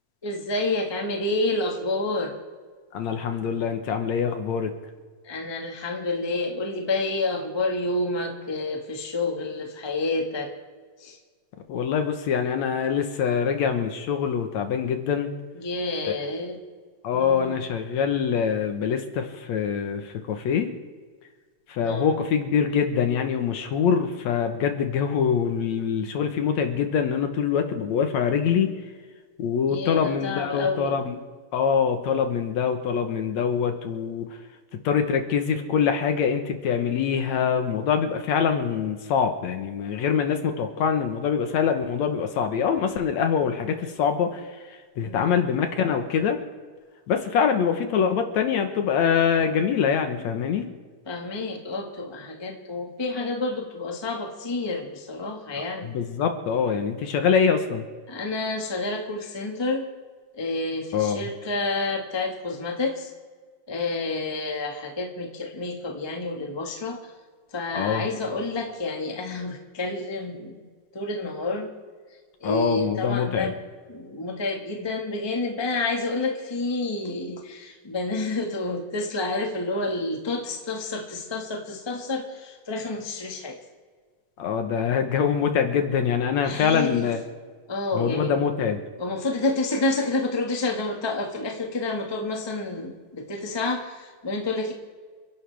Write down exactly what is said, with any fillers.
ازيك؟ عامل ايه؟ الاخبار؟ انا الحمد لله. انت عامله ايه؟ اخبارك؟ انا الحمد لله. قولي بقى، ايه اخبار يومك آه، في الشغل، في حياتك؟ والله بص، يعني انا لسه راجع من الشغل وتعبان جدا. ياه. اه انا مم. شغال آه، باريستا في في كافيه. فهو اه. كافيه كبير جدا يعني ومشهور، فبجد الجو الشغل فيه متعب جدا، ان انا طول الوقت ببقى واقف على رجلي ياه، وطلب ده من ده تعب قوي. وطلب. اه طلب من ده وطلب من دوت، وتضطري تركزي في كل حاجة انت بتعمليها. الموضوع بيبقى فعلا صعب، يعني من غير ما الناس متوقعة ان الموضوع بيبقى سهل، لا الموضوع بيبقى صعب. اه مثلا القهوة والحاجات الصعبة بتتعمل بمكنة وكده، بس فعلا بيبقى فيه طلبات تانية بتبقى جميلة، يعني فاهماني؟ فاهماك. اه، بتبقى حاجات وفي حاجات برضو بتبقى صعبة كتير بصراحة يعني. بالظبط. اه يعني انت شغالة ايه اصلا؟ انا شغالة كول سنتر في اه. شركة بتاعت كوزماتكس، حاجات ميك ميك اب يعني وللبشرة. اه. فعايزة اقول لك يعني انا بتكلم طول النهار. اه إيه موضوع طبعا متعب. ده متعب جدا، بجانب بقى عايزه اقول لك في بنات وبتسلا، عارف اللي هو اللي تقعد تستفسر تستفسر تستفسر في الاخر ما تشتريش حاجه. اه ده جو متعب جدا، يعني انا فعلا عارف. اه الموضوع ده يعني متعب. المفروض انت بتمسك نفسك كده ما بتردش، ده- في الاخر كده لما تقعد مثلا بالتلت ساعه بعدين تقول لك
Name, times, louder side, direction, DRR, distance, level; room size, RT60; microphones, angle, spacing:
voice 1, 0.2-2.3 5.2-10.5 11.0-11.2 15.5-16.6 17.1-17.6 21.8-22.1 29.7-31.0 45.1-45.4 50.2-50.3 51.1-55.9 58.1-59.9 60.3-63.1 63.7-67.1 67.5-70.7 70.9-71.7 72.4-73.6 73.9-83.6 86.4-87.1 87.7-88.4 89.0-94.7, left 2 dB, 15° left, 1 dB, 0.9 m, -29 dB
voice 2, 2.9-4.7 11.7-15.3 17.0-20.7 21.7-28.8 29.4-31.1 31.5-34.3 34.8-44.5 45.0-46.4 47.1-50.7 55.8-57.9 60.9-61.3 67.7-68.1 72.4-73.5 84.4-87.2 87.9-88.8, left 7 dB, 65° left, 6 dB, 2.2 m, -24 dB
29.0 x 11.0 x 3.5 m, 1.5 s
omnidirectional pair, 3.7 m